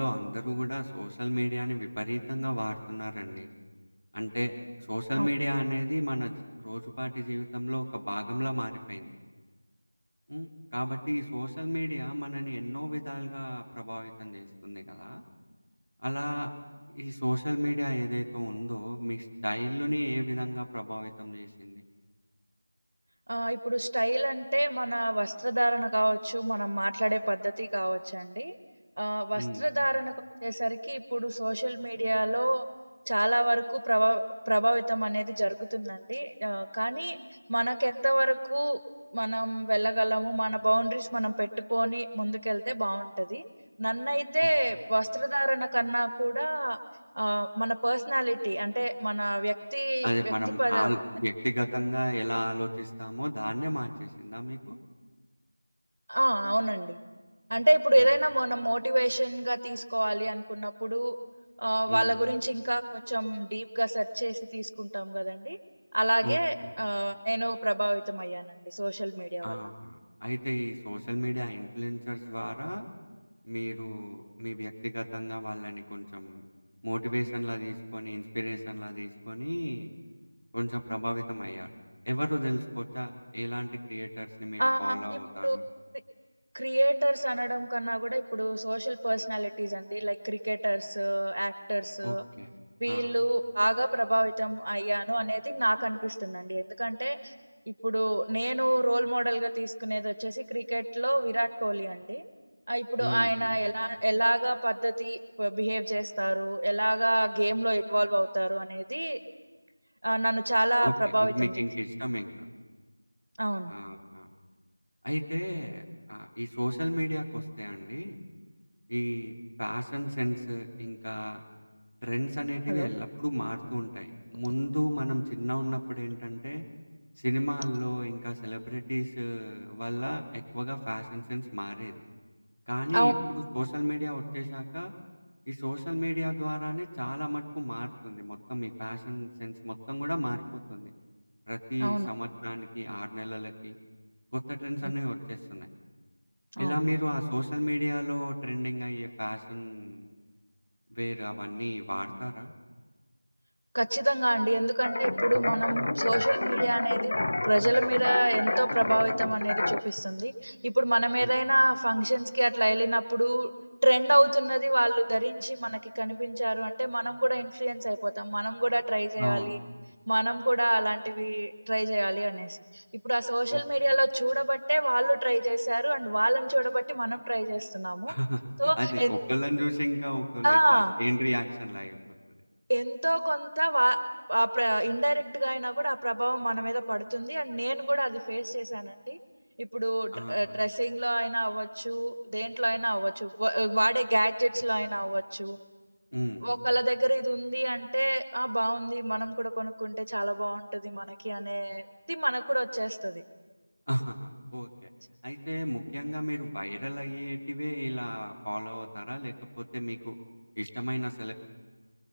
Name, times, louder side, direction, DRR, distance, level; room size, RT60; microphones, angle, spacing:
voice 1, 0.0-3.5 4.1-4.5 4.9-6.3 6.6-9.1 10.3-15.2 16.0-16.5 16.9-21.8 29.3-29.6 44.4-44.5 50.0-54.8 58.0-58.1 61.9-62.2 66.2-66.7 69.4-72.9 73.4-76.5 76.8-79.9 80.5-81.7 82.1-85.6 92.0-92.6 92.8-93.1 103.0-103.6 110.8-110.9 111.2-112.3 113.7-114.3 115.0-115.8 116.1-118.2 118.9-121.4 122.0-126.6 127.2-132.0 132.7-134.9 135.5-140.4 140.7-140.9 141.5-143.8 144.3-145.7 146.6-150.1 150.9-152.5 161.2-161.3 169.2-169.5 173.5-173.6 178.1-182.0 190.1-190.6 196.1-196.5 203.9-204.9 205.2-210.1 210.6-211.3, equal, 85° left, 2 dB, 3.5 m, -33 dB
voice 2, 23.3-28.5 29.0-30.1 30.4-32.6 33.1-37.2 37.5-38.8 39.1-43.4 43.8-46.8 47.1-50.3 50.6-50.9 56.1-57.0 57.5-61.2 61.6-65.6 65.9-69.7 84.6-85.6 86.5-92.2 92.8-97.3 97.7-102.2 102.7-109.2 110.0-111.5 113.4-113.7 122.7-122.9 132.9-133.1 141.8-142.1 144.8-144.9 146.6-146.9 153.7-157.1 157.4-163.5 163.8-169.6 170.1-178.1 178.6-179.1 180.4-180.9 182.7-184.0 184.3-189.2 189.6-195.6 196.4-203.2, right 1 dB, 60° right, 9 dB, 1.5 m, -28 dB
sound 1, 154.8-159.8, left 2 dB, 40° left, 0.7 m, -30 dB
26.5 x 22.5 x 7.1 m, 1.3 s
figure-of-eight pair, 170°, 0 cm